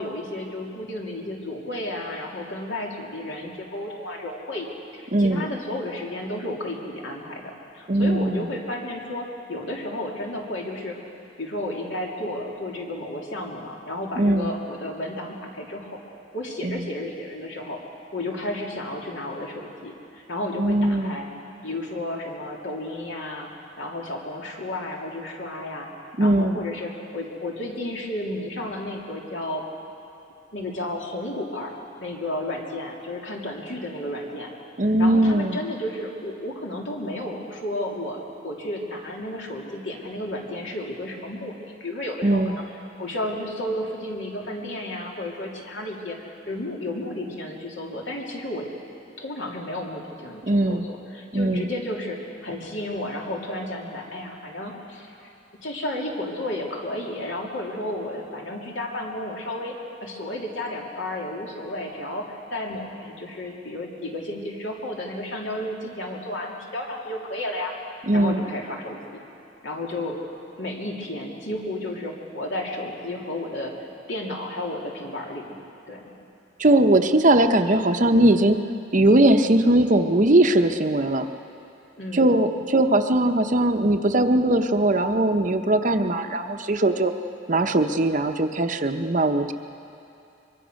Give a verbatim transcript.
有一些就固定的一些组会啊，然后跟外组的人一些沟通啊这种会议，其他的所有的时间都是我可以自己安排的。所以我就会发现说，有的时候我真的会就是，比如说我应该做做这个某个项目嘛，然后把这个我的文档打开之后，我写着写着写着的时候，我就开始想要去拿我的手机，然后我就会打开，比如说什么抖音呀，然后小红书啊，然后就刷呀，然后或者是我我最近是迷上了那个叫那个叫红果儿那个软件，就是看短剧的那个软件，然后他们真的就是我我可能都没有说我我去拿那个手机点开那个软件是有一个什么目的，比如说有的时候可能我需要去搜一个附近的一个饭店呀，或者说其他的一些就是目有目的性的去搜索，但是其实我通常是没有目的性的去搜索，就直接就是很吸引我，然后突然想起来，哎呀，反正这事儿一会儿做也可以，然后或者说我反正居家办公，我稍微所谓的加点班也无所谓，只要在某就是比如几个星期之后的那个上交日之前我做完提交上去就可以了呀，然后就开始刷手机，然后就每一天几乎就是活在手机和我的电脑还有我的平板里。对，就我听下来感觉好像你已经有点形成一种无意识的行为了。就就好像好像你不在工作的时候，然后你又不知道干什么，然后随手就拿手机，然后就开始漫无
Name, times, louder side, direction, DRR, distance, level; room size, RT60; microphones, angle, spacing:
voice 1, 0.0-11.0 11.4-16.0 16.3-17.8 18.1-21.3 21.6-23.5 23.8-25.9 26.2-29.6 30.5-31.7 32.0-34.5 35.0-41.5 41.8-42.5 43.0-46.2 46.5-48.7 49.2-55.3 55.6-59.7 60.0-67.7 68.1-69.2 69.6-70.2 70.6-73.7 74.1-75.6 75.9-76.1 82.0-82.5, left 1 dB, 65° left, -1 dB, 3.2 m, -32 dB
voice 2, 5.1-5.4 7.9-8.4 14.2-14.5 16.6-16.8 20.6-21.2 26.2-26.6 34.8-35.6 42.2-42.6 50.5-50.8 51.3-51.7 68.1-68.5 76.6-78.6 78.9-81.3 82.1-87.1 87.5-89.5, right 1 dB, 40° right, 7 dB, 0.8 m, -20 dB
24.5 x 23.5 x 6.4 m, 2.7 s
head